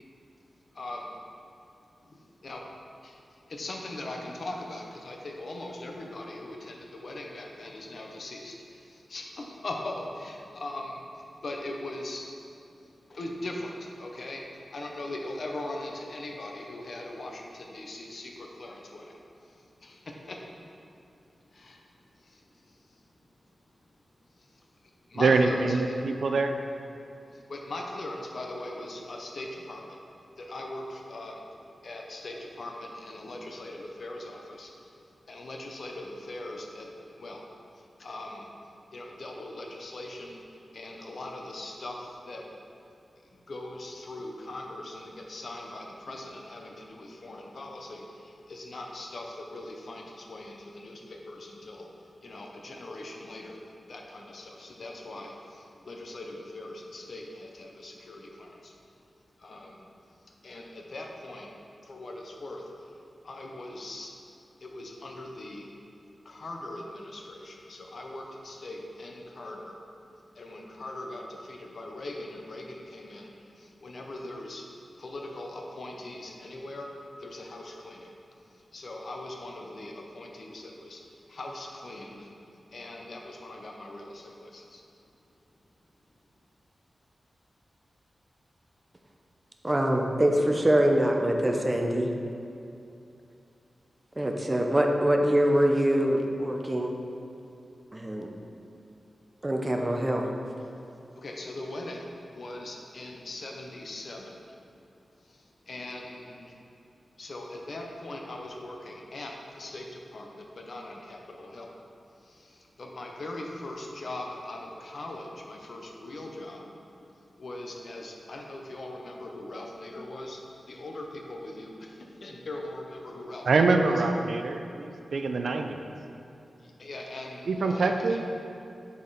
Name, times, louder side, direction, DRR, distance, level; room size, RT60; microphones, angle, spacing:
voice 1, 0.7-1.1 2.0-2.6 3.0-20.4 21.5-21.8 22.2-23.0 24.3-24.5 25.1-25.8 27.3-30.0 30.4-31.4 31.8-34.7 35.3-37.5 37.7-38.5 38.9-42.5 43.5-51.9 52.2-58.7 59.4-59.9 60.4-61.5 61.8-63.0 63.2-64.1 64.6-65.7 66.2-69.8 70.3-74.7 75.0-76.9 77.2-78.1 78.4-81.0 81.3-82.3 82.7-84.8 100.6-100.7 101.1-104.4 105.2-106.6 107.2-111.8 112.1-116.7 117.3-120.4 120.7-124.0 126.6-128.2, left 1 dB, 55° left, 1 dB, 0.7 m, -40 dB
voice 2, 25.1-26.5 123.5-125.8 127.5-128.2, right 3 dB, 75° right, 5 dB, 0.4 m, -25 dB
voice 3, 89.6-92.1 94.2-96.9 97.9-98.3 99.4-100.3, right 1 dB, 20° right, 2 dB, 0.5 m, -24 dB
7.3 x 4.2 x 3.9 m, 2.7 s
wide cardioid pair, 125°, 0 cm